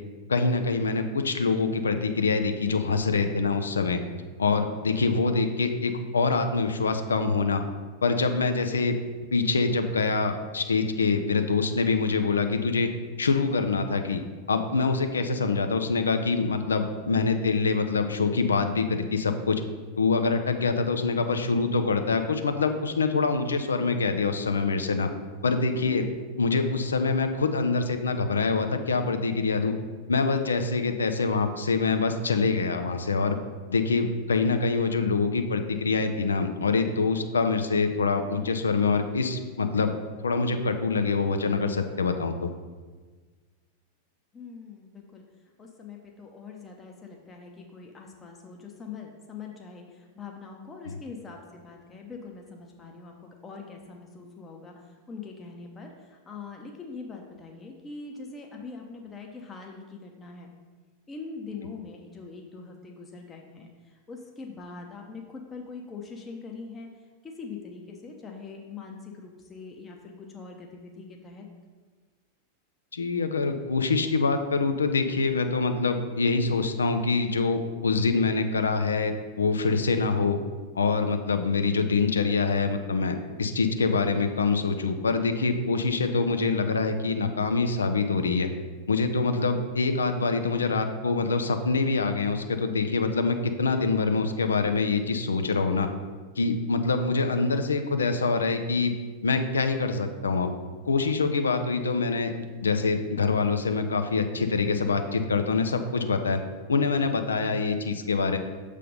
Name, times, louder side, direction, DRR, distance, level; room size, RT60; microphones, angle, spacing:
voice 1, 0.3-4.0 4.4-7.6 8.0-9.0 9.3-12.9 13.2-14.2 14.5-19.6 20.0-25.1 25.4-26.0 26.4-29.7 30.1-33.4 33.7-39.9 40.2-42.5 72.9-80.4 80.8-88.5 88.9-95.9 96.4-98.9 99.2-100.5 100.8-102.3 102.6-106.4 106.7-108.4, left 4 dB, 70° left, 7 dB, 0.5 m, -25 dB
voice 2, 25.7-26.1 44.3-45.2 45.6-60.5 61.1-66.9 67.2-71.5, left 4 dB, 20° left, 1 dB, 0.7 m, -42 dB
6.6 x 3.3 x 5.2 m, 1.4 s
figure-of-eight pair, 90°, 0 cm